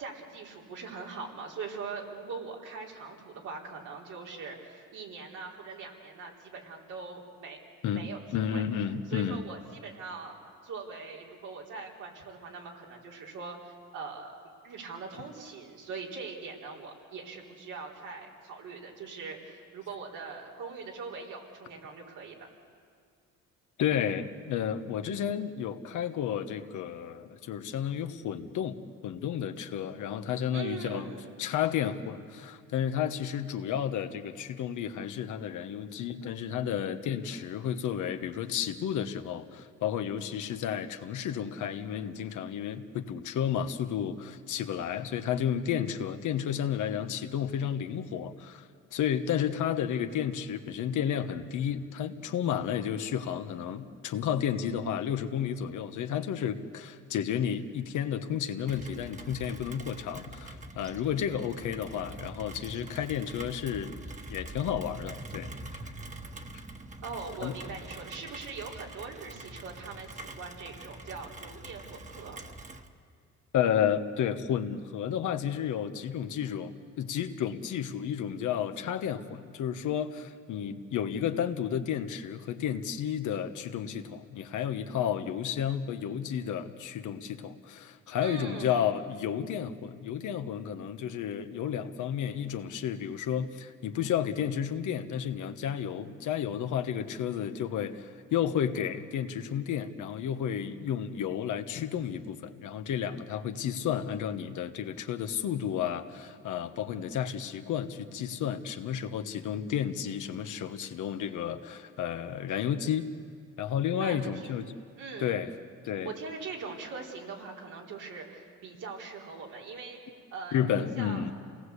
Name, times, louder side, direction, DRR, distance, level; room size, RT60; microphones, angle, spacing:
voice 1, 0.0-7.6 7.9-8.6 9.1-14.3 14.6-22.4 30.5-31.4 67.0-72.4 88.2-88.9 114.0-114.6 114.9-115.4 116.0-121.3, right 4 dB, 85° right, -1 dB, 3.9 m, -42 dB
voice 2, 8.3-9.4 23.8-31.1 31.4-65.5 67.4-67.5 73.5-113.1 113.6-114.6 115.2-115.5 115.8-116.1 120.5-121.3, left 9 dB, 80° left, 8 dB, 1.3 m, -32 dB
Rain, 58.7-72.9, right 2 dB, 25° right, 1.6 m, -44 dB
28.0 x 18.5 x 8.3 m, 2.1 s
cardioid pair, 90°, 30 cm